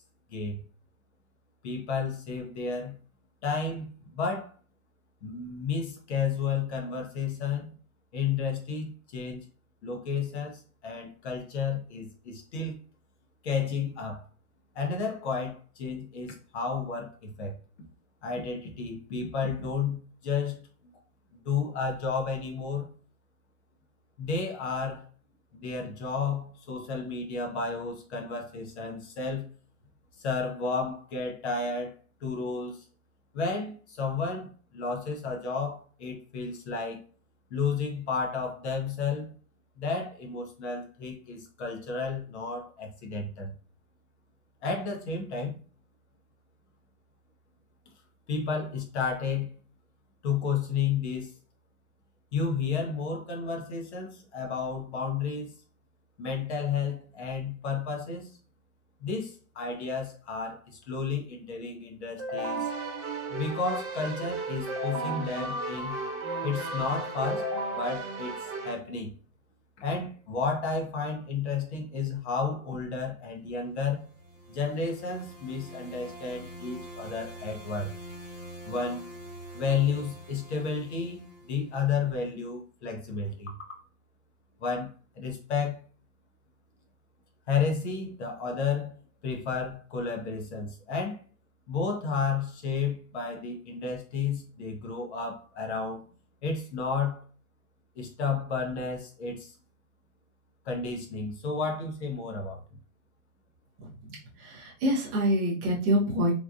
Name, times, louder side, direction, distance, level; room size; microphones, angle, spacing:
voice 1, 0.3-0.6 1.6-2.9 3.4-4.5 5.2-7.7 8.1-9.4 9.8-12.8 13.4-14.2 14.7-17.5 18.2-20.6 21.3-22.9 24.2-25.1 25.5-29.5 30.2-32.9 33.3-37.0 37.5-39.3 39.8-43.5 44.6-45.5 48.3-49.5 50.2-51.3 52.3-55.5 56.2-58.3 59.0-62.7 63.3-66.0 66.4-69.1 69.8-74.1 74.5-77.9 78.6-79.1 79.5-83.8 84.6-85.8 87.5-91.2 91.7-96.0 96.4-97.2 98.0-99.5 100.6-102.6, left 5 dB, 50° left, 1.1 m, -32 dB
Keyboard (musical), 62.2-68.7, right 2 dB, 35° right, 0.9 m, -34 dB
sound 1, 73.8-82.0, right 1 dB, 15° left, 1.1 m, -46 dB
voice 2, 103.8-106.3, equal, 15° right, 0.5 m, -27 dB
3.3 x 2.3 x 2.6 m
hypercardioid pair, 150°, 43 cm